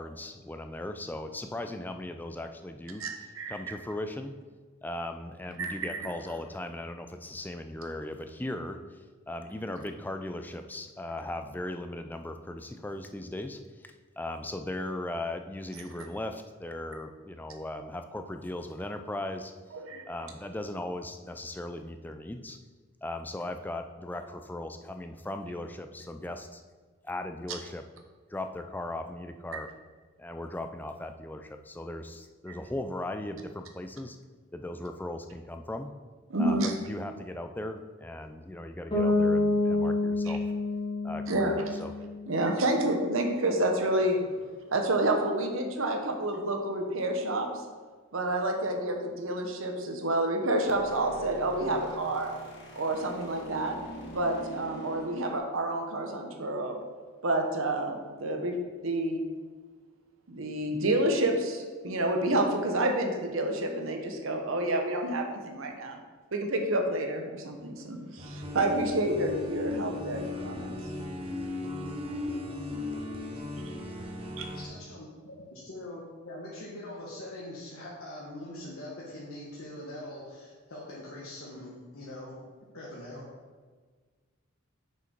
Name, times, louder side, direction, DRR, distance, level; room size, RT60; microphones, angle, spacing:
voice 1, 0.0-3.0 3.5-4.3 4.8-8.8 9.3-19.5 20.1-22.6 23.0-26.6 27.0-27.8 28.3-29.7 30.2-34.2 34.5-35.9 36.4-40.4 41.0-41.9, left 1 dB, 10° left, 7 dB, 0.3 m, -38 dB
voice 2, 19.7-20.1 36.3-36.7 40.2-40.4 41.3-41.5 42.3-44.2 44.7-47.5 48.1-52.3 52.7-53.8 54.1-56.8 57.2-58.5 58.8-59.2 60.3-66.0 66.3-70.7, right 1 dB, 65° right, 3 dB, 1.0 m, -29 dB
Bass guitar, 38.9-42.8, left 2 dB, 25° left, 2.0 m, -28 dB
sound 1, 44.0-45.6 50.6-55.4, equal, 50° left, 1.4 m, -44 dB
sound 2, 68.2-74.7, left 2 dB, 25° right, 0.9 m, -36 dB
voice 3, 74.5-82.4 82.7-83.2, left 1 dB, 70° left, -5 dB, 1.3 m, -43 dB
6.6 x 5.0 x 4.5 m, 1.5 s
head